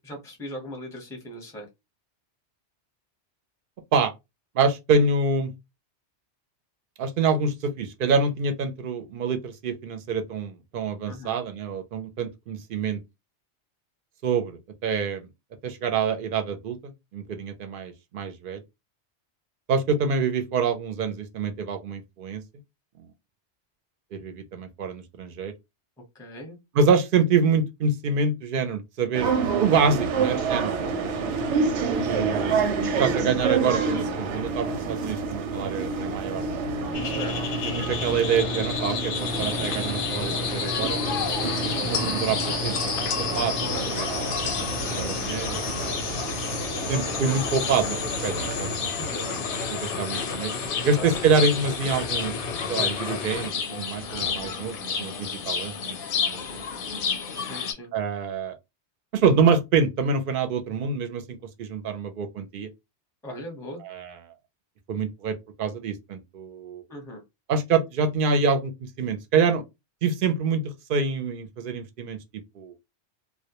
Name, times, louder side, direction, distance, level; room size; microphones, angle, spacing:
voice 1, 0.0-1.7 11.1-11.3 26.1-26.6 37.0-37.4 43.6-43.9 49.0-49.5 50.9-51.2 54.1-54.5 57.3-57.9 63.2-63.8 66.9-67.2, equal, 5° left, 0.7 m, -39 dB
voice 2, 4.5-5.5 7.0-13.0 14.2-15.3 15.6-18.6 19.7-22.4 24.1-25.5 26.7-31.1 32.1-36.6 37.6-41.2 41.6-42.9 43.2-43.5 43.9-44.6 45.0-45.7 46.9-49.0 49.7-50.5 50.8-52.4 52.7-56.0 56.2-56.6 57.9-58.5 59.1-62.7 63.8-64.3 64.9-66.8 67.5-69.6 70.0-70.6 70.9-72.2 72.6-72.7, right 5 dB, 60° right, 0.6 m, -26 dB
sound 1, 29.1-48.7, right 4 dB, 90° right, 0.9 m, -29 dB
sound 2, 36.9-53.5, left 5 dB, 90° left, 0.9 m, -32 dB
sound 3, 39.1-57.7, left 6 dB, 60° left, 0.7 m, -32 dB
2.2 x 2.1 x 2.8 m
omnidirectional pair, 1.1 m